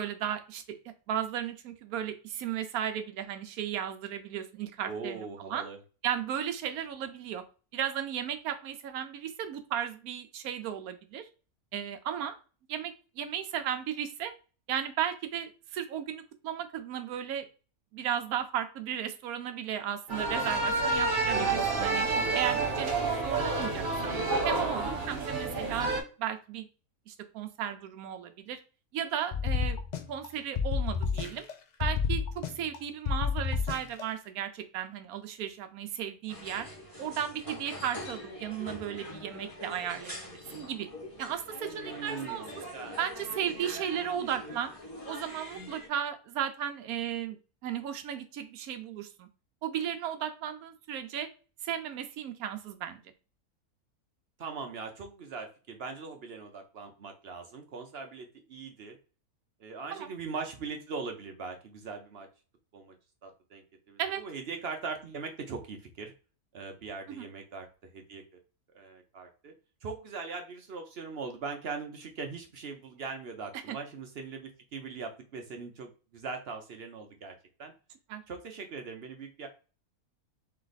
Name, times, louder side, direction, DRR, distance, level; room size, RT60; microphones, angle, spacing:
voice 1, 0.0-5.6 6.0-7.4 7.7-11.3 11.7-12.4 12.7-14.3 14.7-17.5 17.9-22.1 22.3-24.1 24.4-25.9 26.2-26.7 27.1-28.6 28.9-29.8 30.1-31.4 31.8-36.7 37.0-40.9 41.2-42.4 43.0-44.7 45.1-49.3 49.6-51.3 51.6-53.0 59.9-60.1 64.0-64.2 67.1-67.2 78.1-78.2, right 9 dB, 90° right, 8 dB, 1.1 m, -35 dB
voice 2, 4.8-5.8 24.6-24.9 41.6-43.1 54.4-59.0 59.6-62.3 62.7-62.9 63.2-66.1 66.5-67.7 67.9-68.4 68.7-69.5 69.8-77.7 78.3-79.5, right 4 dB, 55° right, 4 dB, 0.7 m, -41 dB
sound 1, 20.1-26.0, right 3 dB, 40° right, 1.2 m, -29 dB
sound 2, 29.3-30.3 30.6-31.5 31.8-32.8 33.1-34.0, left 6 dB, 85° left, 0.3 m, -30 dB
sound 3, 36.3-45.9, left 1 dB, 25° left, 1.4 m, -43 dB
3.3 x 3.3 x 3.9 m, 0.35 s
omnidirectional pair, 1.5 m